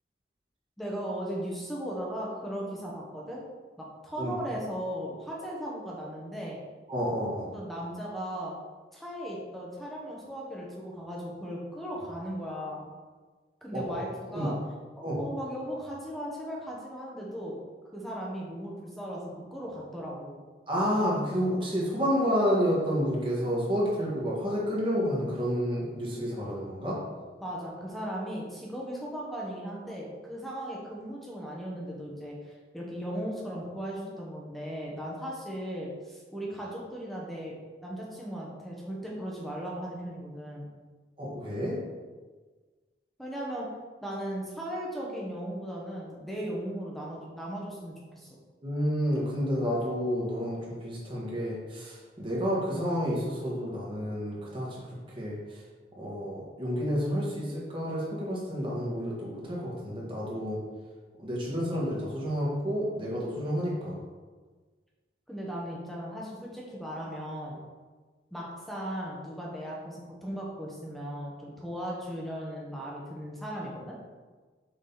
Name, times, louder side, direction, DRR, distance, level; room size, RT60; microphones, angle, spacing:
voice 1, 0.8-3.4 3.8-6.6 7.5-8.5 8.9-12.9 13.6-14.6 15.0-17.6 17.9-20.4 27.4-37.5 37.8-40.6 43.2-43.7 44.0-48.3 65.3-67.6 68.3-74.0, equal, ahead, -4 dB, 1.2 m, -37 dB
voice 2, 6.9-7.5 13.7-14.0 14.4-14.5 15.0-15.2 20.7-27.0 41.2-41.8 48.6-54.8 55.1-55.6 56.0-60.6 61.2-64.0, equal, 30° right, -5 dB, 1.8 m, -30 dB
6.7 x 5.1 x 4.1 m, 1.4 s
head